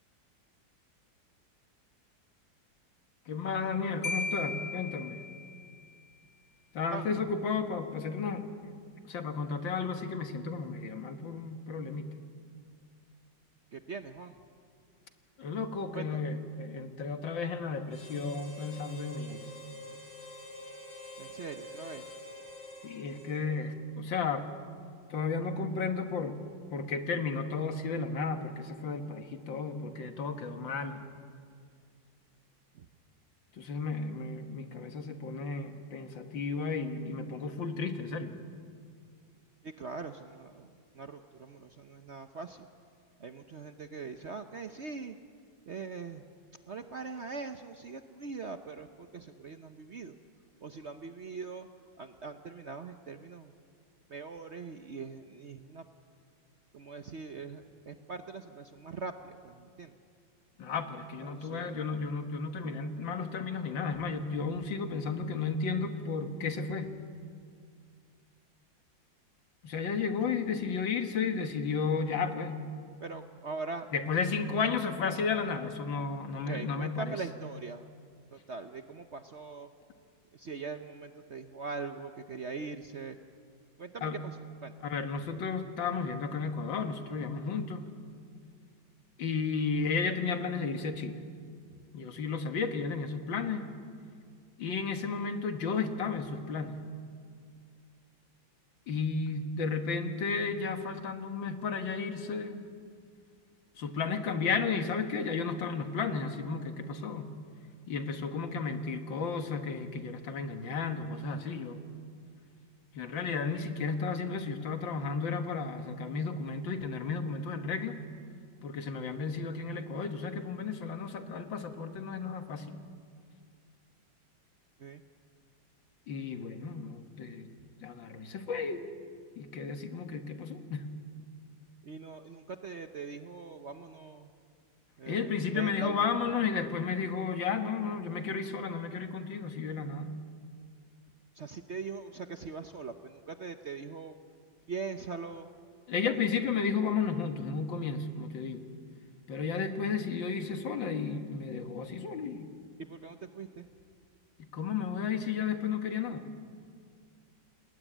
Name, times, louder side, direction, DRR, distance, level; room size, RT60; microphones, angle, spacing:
voice 1, 3.3-5.2 6.7-8.8 9.0-12.1 15.4-19.4 22.8-24.5 25.1-26.4 26.7-31.1 33.6-38.4 60.6-66.9 69.6-72.7 73.9-77.2 84.0-84.2 84.8-87.9 89.2-91.2 91.9-93.6 94.6-96.9 98.9-102.6 103.8-107.3 107.9-111.8 112.9-118.0 118.6-122.8 126.1-127.5 127.8-128.9 129.4-131.0 135.1-140.3 145.9-148.6 149.3-152.5 154.4-156.3, left 5 dB, 75° left, 7 dB, 2.2 m, -33 dB
Marimba xylophone, 4.0-5.8, left 3 dB, 55° left, 0.5 m, -36 dB
voice 2, 13.7-14.4 15.9-16.3 21.2-22.2 32.7-32.9 39.6-40.7 40.9-42.7 43.2-45.2 45.7-46.2 46.7-50.2 50.6-51.7 52.0-53.5 54.1-55.9 56.7-60.0 61.2-61.8 73.0-73.9 74.6-74.7 76.5-77.9 78.3-79.7 80.3-83.2 83.8-84.4 84.6-84.7 91.7-91.8 124.8-125.0 131.8-134.3 135.0-136.1 141.3-144.2 144.7-145.5 146.0-146.2 152.8-153.7, right 4 dB, 50° right, 7 dB, 0.8 m, -42 dB
Harmonica, 17.9-23.8, left 1 dB, 5° left, 4.6 m, -47 dB
29.0 x 20.5 x 9.2 m, 2.2 s
omnidirectional pair, 2.1 m